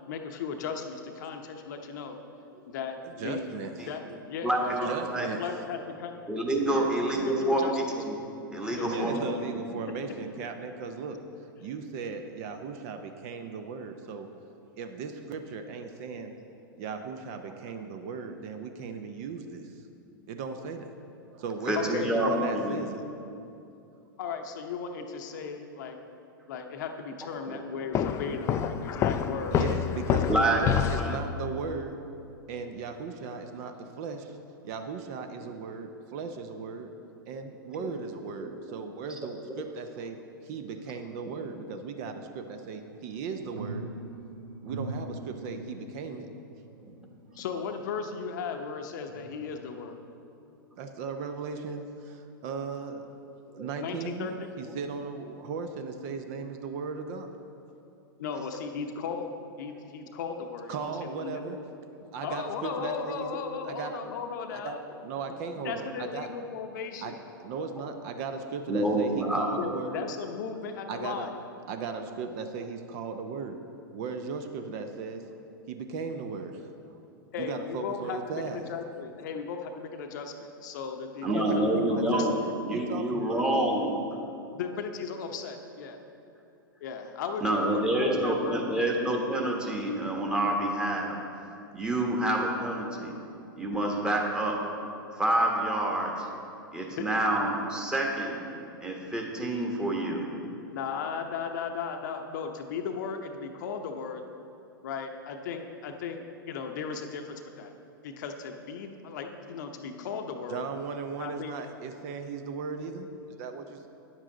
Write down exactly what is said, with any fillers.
make a few adjustments to context to let you know that adjustments. That, yeah, adjustments. Illegal, illegal formation. Illegal formation. Illegal formation, Captain. Because look, you said Yahusha became the Word. So if this scripture ain't saying Yahusha became the Word, then we can't even use this. It don't say that. So where does that sense? All right. So you want it to say like, like it have to be termed that way verbatim. It's that word. Yes, because like, it's not the Word. And Yahusha is not the flesh. Yahusha is a word, flesh is a word, and word is a word. So where's the script that say he became the Word? Because we got a script that say he is the Word. We don't have a script say he became it. So what verse do you have where it says that he is the Word? That's uh, Revelation uh, nineteen. He sit on a horse and it says his name is the Word of God. No, well see, he's called, he's, he's called the Word. Called, whatever. I got a script that says, I got, I got, no, I can't hold it. I got, I, no, it's not. I got a scripture that says he called the Word. That's the movement at the I got a, I got a script that says he's called the Word. Where's your scripture that says he became the Word? Hey, you got to focus on his task. Hey, we both have to make an adjustment. So that the, no, no, you don't. You, you're wrong. The penalties are offset. Yeah. Yeah. I would no, there is no, there is no penalty uh, on our behalf. You have a penalty. You must back up five yards. It's now second and fifteen for you. Nah, nah, nah, nah, nah. No, to be the Word and to be called the Word, right? I think, I think, you know, there is a difference with that. Because to be, like, you know, to be called the Word. John one and one is not, it's saying he's the Word either? Is that what you said?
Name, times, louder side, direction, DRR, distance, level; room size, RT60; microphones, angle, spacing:
voice 1, 0.0-2.2 2.7-3.5 3.8-4.5 4.8-4.9 5.4-6.1 6.7-7.9 8.7-9.2 21.7-22.5 24.2-26.0 26.5-30.0 30.6-30.8 47.4-50.0 53.8-54.5 58.2-59.3 59.6-61.4 62.2-64.8 65.6-67.2 69.6-71.3 77.3-78.2 78.5-82.3 84.5-86.0 86.8-88.6 96.9-97.1 100.7-104.2 104.8-107.7 108.0-110.6 111.2-111.5, left 6 dB, 55° left, 5 dB, 0.7 m, -36 dB
voice 2, 3.0-4.0 4.8-5.5 8.8-11.3 11.6-14.3 14.8-16.4 16.8-19.9 20.3-20.9 21.3-23.1 27.3-27.4 28.6-29.0 29.5-32.0 32.5-34.4 34.6-36.9 37.3-43.9 44.6-46.3 46.7-46.8 50.8-53.1 53.4-54.3 54.6-57.3 58.0-58.1 59.7-59.8 60.7-61.6 62.0-63.3 63.6-64.0 64.5-64.8 65.0-66.3 67.0-70.1 70.9-71.3 71.7-73.6 73.9-75.3 75.7-77.0 77.4-78.6 81.2-83.4 110.5-113.9, right 5 dB, 45° right, 7 dB, 0.6 m, -37 dB
voice 3, 4.4-5.3 6.3-8.1 8.5-9.6 21.7-22.8 27.5-27.6 30.3-31.1 37.8-37.9 38.4-38.7 53.6-53.7 61.4-61.5 68.7-69.5 81.2-82.3 82.6-84.0 87.4-91.2 91.7-93.1 93.6-94.6 95.1-96.3 96.7-98.4 98.8-100.2, right 1 dB, 5° right, -1 dB, 1.2 m, -28 dB
Walk footsteps, 27.9-31.2, left 9 dB, 25° left, 0.3 m, -27 dB
sound 1, 42.8-48.6 49.1-50.2 50.7-50.8, right 2 dB, 70° right, 0.9 m, -42 dB
9.7 x 7.3 x 3.8 m, 2.7 s
figure-of-eight pair, 100°, 12 cm